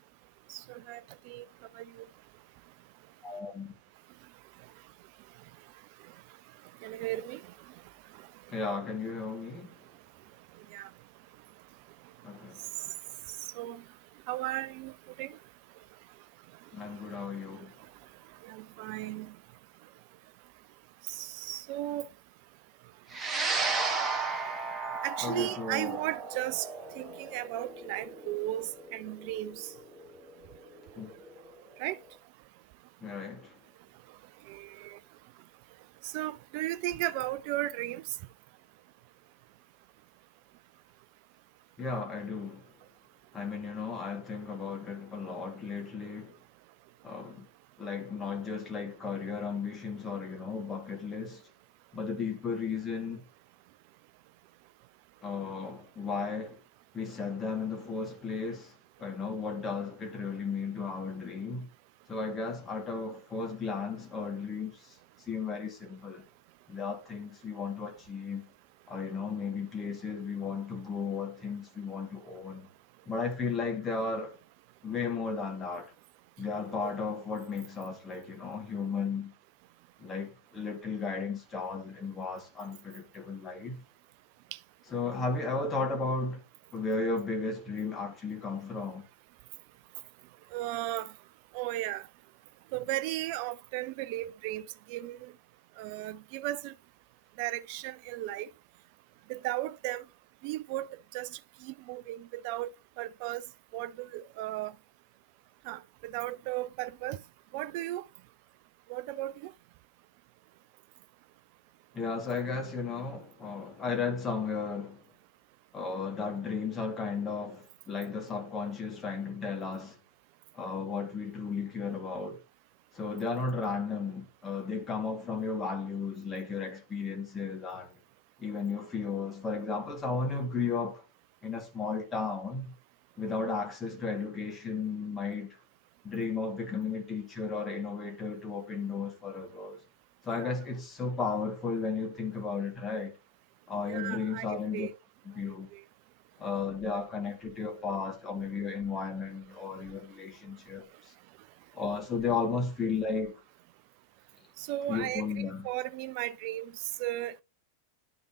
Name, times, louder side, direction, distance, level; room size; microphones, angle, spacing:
voice 1, 0.5-1.4 1.7-2.1 6.8-7.5 8.1-8.3 10.7-10.9 12.8-12.9 13.3-13.8 14.3-14.9 15.2-15.4 18.4-19.4 21.1-22.1 25.0-26.7 27.0-29.7 31.8-32.0 34.5-35.0 36.0-38.1 76.7-76.9 90.5-91.1 91.5-92.1 92.7-95.3 95.8-96.7 97.4-98.5 99.3-100.0 100.4-100.9 101.1-101.3 101.6-102.7 103.0-103.5 103.7-104.7 105.7-107.2 107.5-108.0 108.9-109.5 140.3-140.6 143.9-144.9 145.7-145.8 152.2-152.3 154.6-157.4, right 15 dB, 45° right, 0.5 m, -35 dB
voice 2, 3.2-3.7 8.5-9.7 12.2-12.6 16.7-17.7 25.2-26.0 31.0-31.1 33.0-33.5 41.8-42.7 43.3-46.3 47.0-47.5 47.8-51.4 51.9-53.2 55.2-56.6 56.9-58.7 59.0-61.7 62.1-64.9 65.3-66.2 66.7-68.4 68.9-72.7 73.1-74.4 74.8-75.9 76.4-79.3 80.0-83.8 84.9-86.4 86.7-89.0 111.9-115.0 115.7-119.9 120.5-122.4 122.9-127.9 128.4-131.0 131.4-132.7 133.2-135.6 136.0-139.8 140.2-143.1 143.7-144.9 145.3-145.7 146.4-150.9 151.7-153.3 154.9-155.7, left 4 dB, 20° left, 2.3 m, -34 dB
sound 1, 23.1-31.7, right 4 dB, 15° right, 1.7 m, -35 dB
11.0 x 5.1 x 3.0 m
figure-of-eight pair, 90°, 0 cm